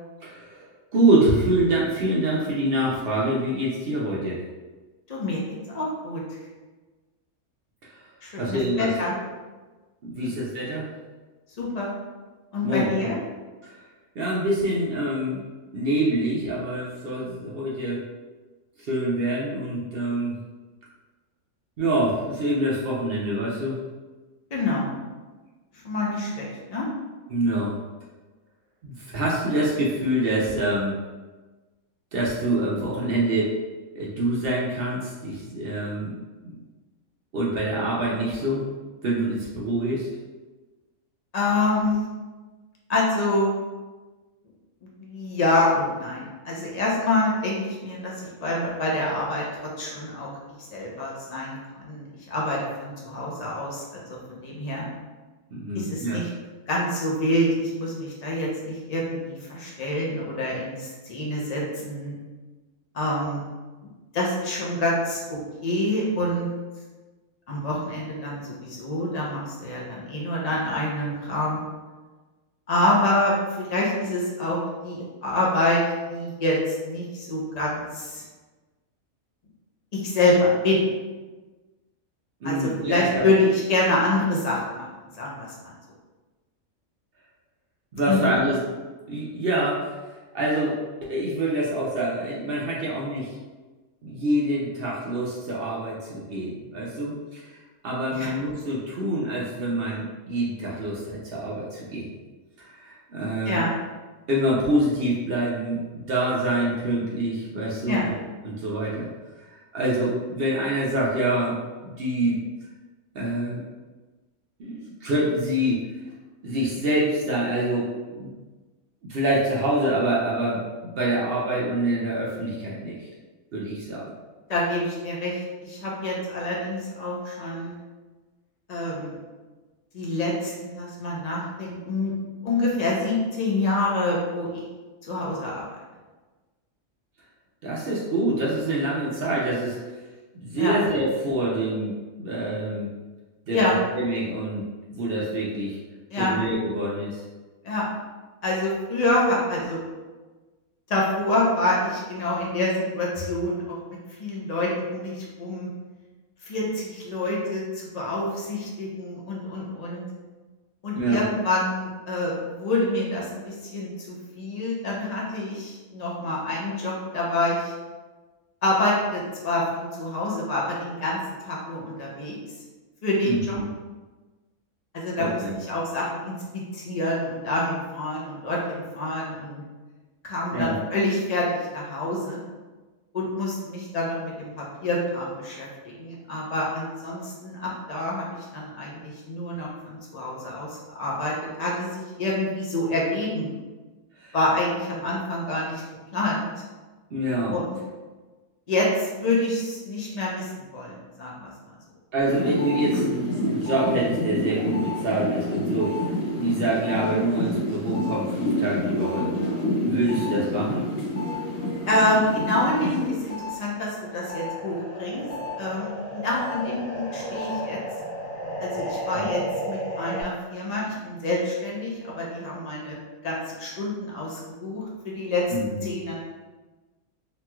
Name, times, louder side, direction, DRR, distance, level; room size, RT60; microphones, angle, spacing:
voice 1, 0.2-4.4 7.8-8.0 8.4-8.9 10.0-10.9 12.6-13.1 13.6-13.8 14.2-15.4 15.7-18.0 18.8-20.4 21.8-23.8 27.3-27.7 28.8-30.9 32.1-33.5 33.9-36.1 36.4-36.6 37.3-38.7 39.0-40.1 55.5-56.2 82.4-83.3 87.9-88.6 89.1-89.9 90.3-90.8 91.1-93.3 94.0-97.6 97.8-102.1 102.6-103.6 104.3-108.1 108.4-109.1 109.4-111.6 111.8-112.4 113.1-113.6 114.6-115.8 116.4-118.3 119.1-123.1 123.5-124.1 137.6-139.8 140.3-141.9 142.2-142.9 143.5-144.6 144.9-145.8 146.1-147.2 160.9-161.2 173.2-173.6 175.2-175.5 180.5-180.7 194.2-194.4 197.1-197.5 202.1-206.1 206.3-209.3 209.8-210.8 225.5-225.8, right 1 dB, 65° right, -5 dB, 0.6 m, -26 dB
voice 2, 5.1-6.2 8.2-9.1 10.2-10.3 11.6-11.9 12.5-13.2 24.5-24.9 25.8-26.9 41.3-42.1 42.9-43.5 45.0-49.4 49.8-50.3 50.7-54.9 55.7-56.3 56.7-62.1 62.9-63.4 64.1-66.5 67.5-71.6 72.7-75.8 76.1-78.2 79.9-80.9 82.4-84.9 85.2-85.7 88.1-88.4 98.1-98.3 103.5-103.7 107.9-108.1 124.5-127.8 128.7-129.2 129.9-132.1 132.4-134.6 135.0-135.6 140.6-140.8 143.5-143.8 146.1-146.3 147.6-147.9 148.4-149.8 150.9-153.8 154.2-155.7 156.4-160.0 160.8-167.7 168.6-172.4 173.0-173.6 174.9-179.6 180.2-182.4 183.1-193.5 194.3-195.8 196.1-196.5 197.5-197.8 198.7-201.5 211.9-215.2 215.6-217.8 218.6-223.0 223.2-226.2, left 2 dB, 55° left, -4 dB, 0.4 m, -26 dB
sound 1, 202.2-213.5 213.9-220.2, left 1 dB, 70° left, 1.0 m, -29 dB
3.0 x 2.9 x 2.2 m, 1.3 s
omnidirectional pair, 1.5 m